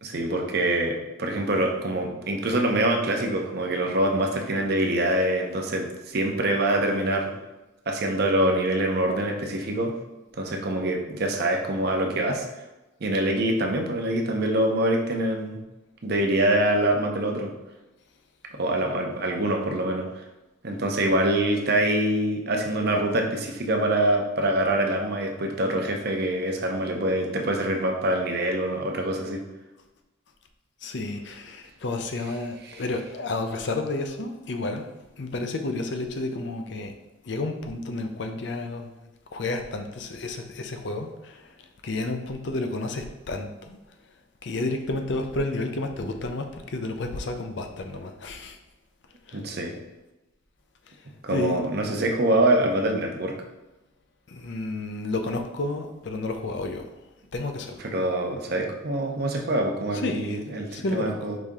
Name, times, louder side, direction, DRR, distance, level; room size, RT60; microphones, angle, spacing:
voice 1, 0.0-7.3 7.9-9.9 10.4-12.5 13.0-15.6 16.0-17.5 18.5-20.2 20.6-29.4 32.6-32.8 49.3-49.7 51.2-53.4 57.8-61.4, right 1 dB, 55° right, 2 dB, 0.7 m, -25 dB
voice 2, 30.8-34.8 35.2-36.9 37.2-38.9 39.3-41.4 41.8-43.8 44.4-48.6 49.3-49.4 51.3-51.6 54.3-56.8 57.3-57.8 60.0-61.1, left 2 dB, 65° left, 5 dB, 0.5 m, -31 dB
5.0 x 2.8 x 3.6 m, 1.0 s
head